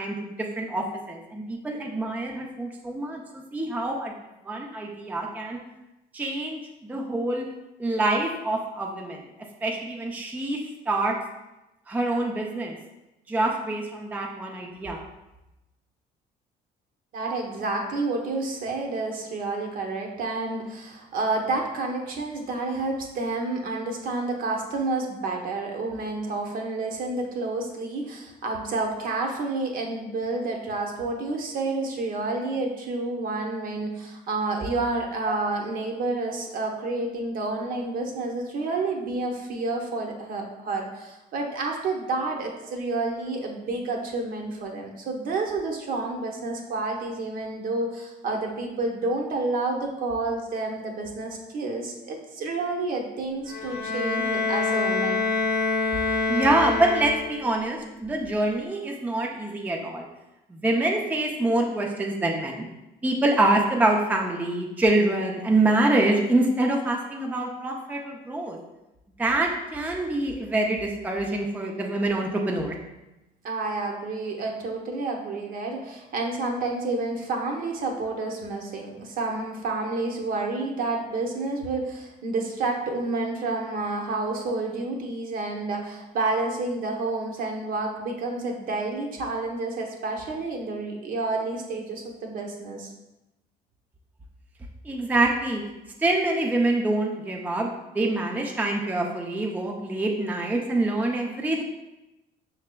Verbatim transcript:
and to different offices, and people admire her food so much. So see how a, one idea can change the whole life of a woman, especially when she starts her own business just based on that one idea. That exactly what you said is really correct, and uh, that connections that helps them understand the customers better. Women often listen the closely, observe carefully, and build the trust. What you said is really a true one. When uh, your uh, neighbor is uh, creating the online business, it's really be a fear for her, her. But after that, it's really a big achievement for them. So these are the strong business qualities, even though uh, the people don't allow the calls them the business skills. It's really a things to change as a woman. Yeah, but let's be honest, the journey is not easy at all. Women face more questions than men. People ask about family, children, and marriage instead of asking about profit or growth. That can be very discouraging for the women entrepreneur. I agree, I totally agree that. And sometimes even family support is missing. Some families worry that business will distract women from uh, household duties, and uh, balancing the homes and work becomes a daily challenges, especially in the re- early stages of the business. Exactly. Still, many women don't give up. They manage time carefully, work late nights, and learn everything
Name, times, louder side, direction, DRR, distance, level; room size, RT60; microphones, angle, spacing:
voice 1, 0.0-3.2 3.5-4.1 4.5-5.6 6.1-7.5 7.8-9.2 9.6-10.6 10.9-11.2 11.9-12.8 13.3-15.0 35.3-35.4 56.3-60.1 60.5-62.7 63.0-68.6 69.2-72.7 94.8-95.6 96.0-97.7 97.9-101.6, right 2 dB, 10° right, 0 dB, 0.4 m, -25 dB
voice 2, 17.1-55.2 73.4-92.9, right 3 dB, 60° right, 1 dB, 0.8 m, -29 dB
Bowed string instrument, 53.5-57.6, left 4 dB, 80° left, 0.7 m, -26 dB
5.6 x 3.3 x 2.2 m, 0.98 s
cardioid pair, 110°, 17 cm